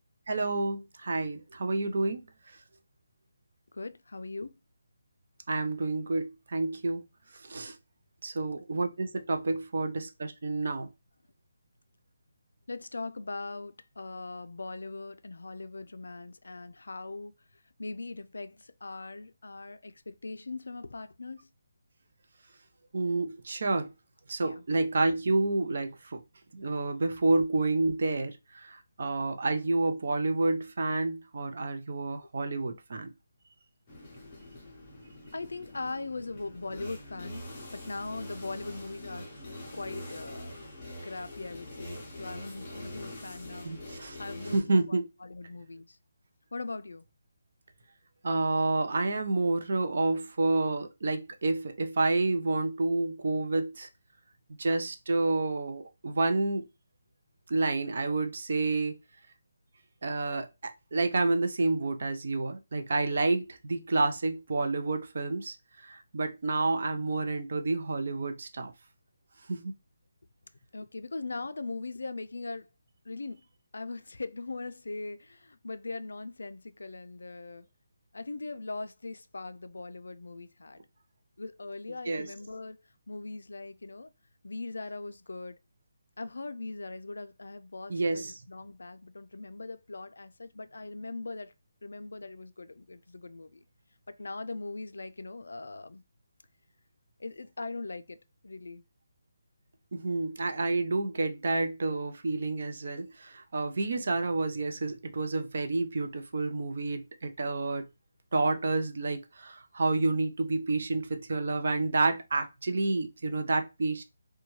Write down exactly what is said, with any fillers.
Hello, hi, how are you doing? Good. How are you? I am doing good, thank you. So, what is the topic for discussion now? Let's talk about uh, Bollywood and Hollywood romance and how maybe it affects our our expectations from our partners. Mm, sure. Yeah. So, like, are you like f- uh, before going there? Uh, are you a Bollywood fan or are you a Hollywood fan? I think I was a Bo- Bollywood fan, but now the Bollywood movies are quite uh, crappy, I would say, cringe, and uh, I've moved to watch Hollywood movies. What about you? Uh, I am more of uh, like if if I want to go with just uh, one line, I would say uh, like I'm in the same boat as you are. Like I liked the classic Bollywood films, but now I'm more into the Hollywood stuff. Okay, because now the movies they are making are really, I would say, don't want to say, but they are nonsensical and uh, I think they have lost the spark the Bollywood movies had. Because earlier I Yes. remember movies like, you know, Veer Zara was good. I've heard Veer Zara is good. I've, I have watched it very Yes. long back, but don't remember the plot as such. But I remember that remember that it was good. It was a good movie. But now the movies like you know, um it, it, I don't like it really. Mhm. I, I do get that uh, feeling as well. Uh, Veer Zara was, yes, is- it was a very beautiful movie. It, it uh, taught us like how you need to be patient with your love, and that actually, you know, that patience.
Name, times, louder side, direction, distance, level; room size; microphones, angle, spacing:
voice 1, 0.3-2.2 5.5-7.0 7.5-7.7 8.2-10.9 22.9-23.9 24.3-26.2 26.5-33.1 43.6-44.2 44.5-45.0 48.2-53.9 54.6-56.6 57.5-59.0 60.0-65.6 65.8-68.7 69.5-69.7 82.1-82.3 87.9-88.3 99.9-107.8 108.3-114.0, right 3 dB, 40° right, 0.4 m, -29 dB
voice 2, 3.7-4.6 12.7-17.3 17.8-21.5 24.4-24.6 26.8-26.9 35.3-39.3 39.7-40.6 41.0-43.7 44.2-46.0 46.5-47.0 70.7-72.7 73.1-73.4 73.7-77.7 78.1-80.8 81.4-82.8 83.1-84.1 84.4-85.6 86.2-91.5 91.8-93.6 94.1-96.0 97.2-98.2 98.4-98.8, left 3 dB, 90° left, 0.3 m, -40 dB
sound 1, 33.9-44.6, left 1 dB, 15° left, 0.6 m, -44 dB
2.8 x 2.2 x 2.9 m
hypercardioid pair, 180°, 0 cm